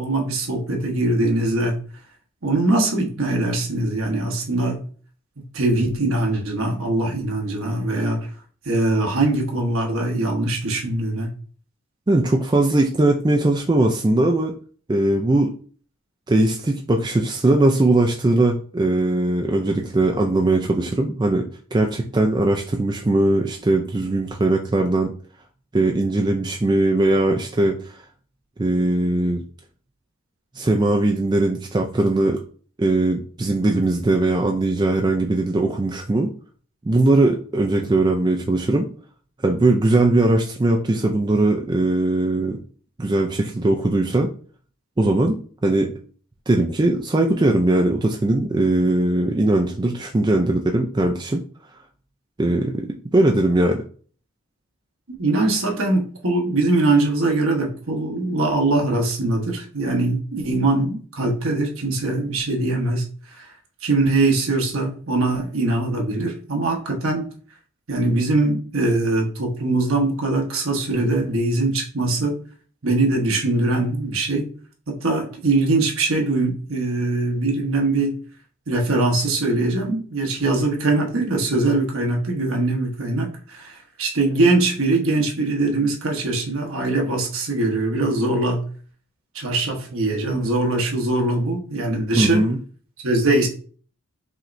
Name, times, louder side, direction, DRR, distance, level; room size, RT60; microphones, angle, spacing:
voice 1, 0.0-1.8 2.4-4.8 5.5-8.3 8.6-11.3 55.2-63.0 63.4-63.5 63.8-67.2 67.9-72.4 72.8-74.5 74.9-78.2 78.7-88.6 89.3-92.4 93.0-93.5, right 2 dB, 65° right, 0 dB, 1.1 m, -22 dB
voice 2, 12.1-14.5 14.9-15.5 16.3-25.1 25.7-28.0 28.6-29.4 30.6-32.4 32.8-36.3 36.8-38.9 39.4-42.6 43.0-44.3 45.0-45.9 46.5-51.4 52.4-52.9 53.1-53.8 92.2-92.6, right 2 dB, 20° right, 2 dB, 0.3 m, -20 dB
5.5 x 3.1 x 2.6 m, 0.43 s
head